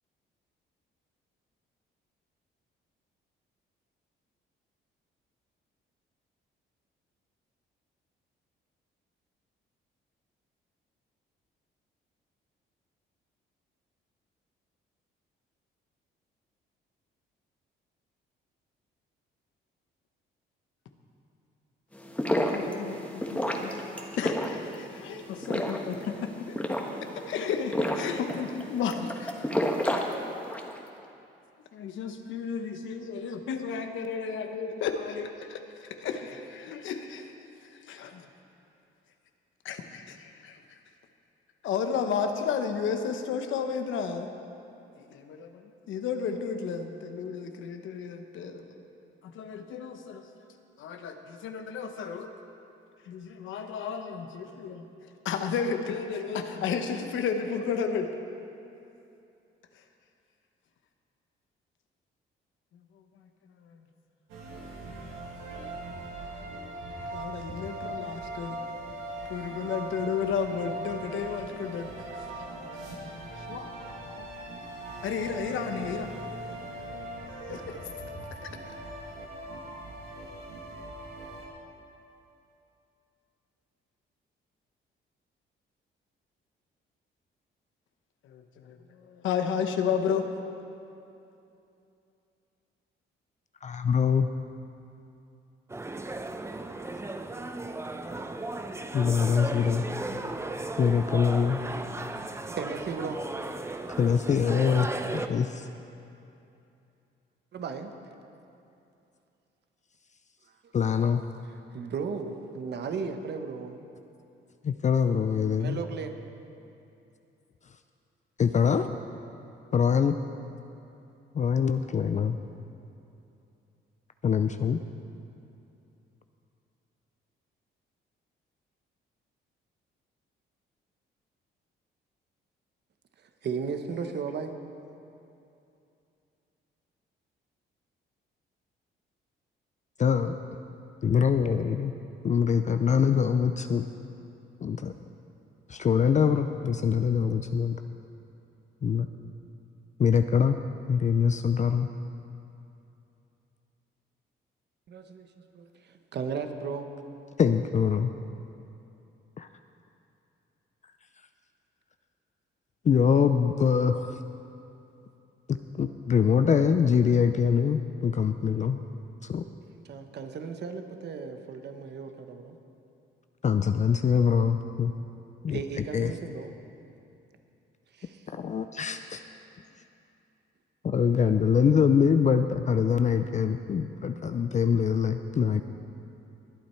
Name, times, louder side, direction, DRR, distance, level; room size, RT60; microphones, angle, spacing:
Gulping Water., 21.9-30.8, equal, 5° left, 1.4 m, -31 dB
voice 1, 22.3-23.8 24.2-26.5 27.1-29.4 30.2-30.4 31.7-37.3 37.7-38.3 39.6-40.6 41.6-44.3 45.1-48.7 49.2-50.2 50.8-52.3 53.1-58.1 63.7-63.8 66.3-66.5 67.1-68.6 69.3-71.9 73.5-73.7 74.0-74.2 75.0-76.1 77.5-77.8 88.2-88.8 89.0-90.2, left 6 dB, 75° left, 6 dB, 1.0 m, -33 dB
sound 1, 64.3-81.5, right 1 dB, 90° right, 2.0 m, -40 dB
voice 2, 93.6-94.3 98.9-99.9 100.8-101.6 104.0-104.9 105.1-105.7 110.7-111.2 114.6-115.8 118.4-118.9 119.7-120.2 121.3-122.4 124.2-124.8 140.0-140.4 141.0-141.9 142.2-143.9 144.6-144.9 145.7-147.8 148.8-149.1 150.0-150.6 150.9-151.9 157.4-158.1 159.4-159.5 162.8-164.2 165.5-168.8 169.2-169.5 173.4-174.9 175.4-175.6 175.9-176.1 178.3-179.2 180.8-185.6, left 7 dB, 35° left, 8 dB, 0.5 m, -24 dB
sound 2, 95.7-105.3, right 2 dB, 15° right, 0.6 m, -35 dB
voice 3, 102.5-103.2 107.5-107.9 111.7-113.8 115.6-116.2 133.4-134.5 154.9-156.9 169.9-172.6 175.5-176.5 177.9-178.3, right 5 dB, 60° right, 7 dB, 1.0 m, -35 dB
20.5 x 8.7 x 4.5 m, 2.7 s
cardioid pair, 90°, 20 cm